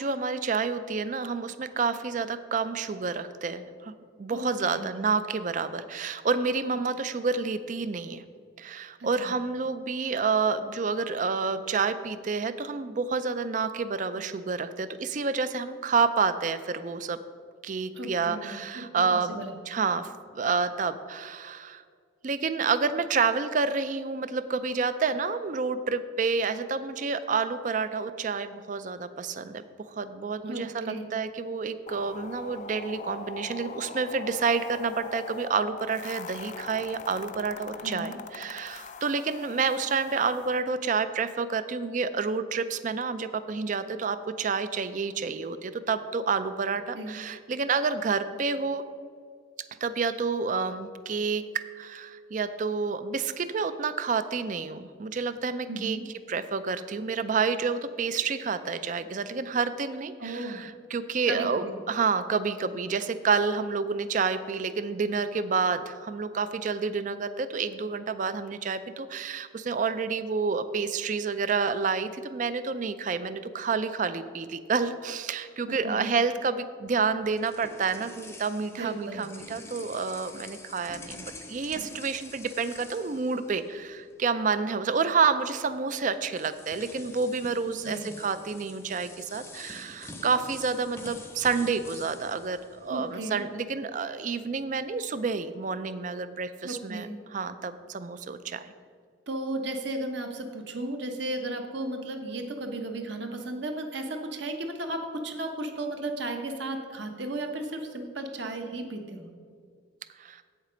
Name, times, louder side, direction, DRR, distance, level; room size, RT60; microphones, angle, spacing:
voice 1, 0.0-3.9 4.2-8.2 8.6-17.2 17.6-21.8 22.2-48.8 49.8-56.0 56.3-98.7 110.2-110.4, right 5 dB, 40° right, 13 dB, 0.4 m, -29 dB
voice 2, 4.3-5.0 9.1-9.3 17.9-18.8 19.1-19.6 30.5-31.0 37.8-38.2 46.9-47.2 55.7-56.0 60.2-60.7 61.3-61.8 75.7-76.1 78.7-79.3 87.6-88.1 92.9-93.4 96.6-97.1 99.3-109.3, right 2 dB, 60° right, 4 dB, 1.0 m, -35 dB
sound 1, 31.9-40.6, left 5 dB, 35° left, 0.3 m, -42 dB
sound 2, 76.9-84.1 84.4-84.6 85.7-85.8 86.3-93.4, left 2 dB, 10° left, 0.7 m, -46 dB
8.3 x 7.3 x 5.0 m, 2.1 s
head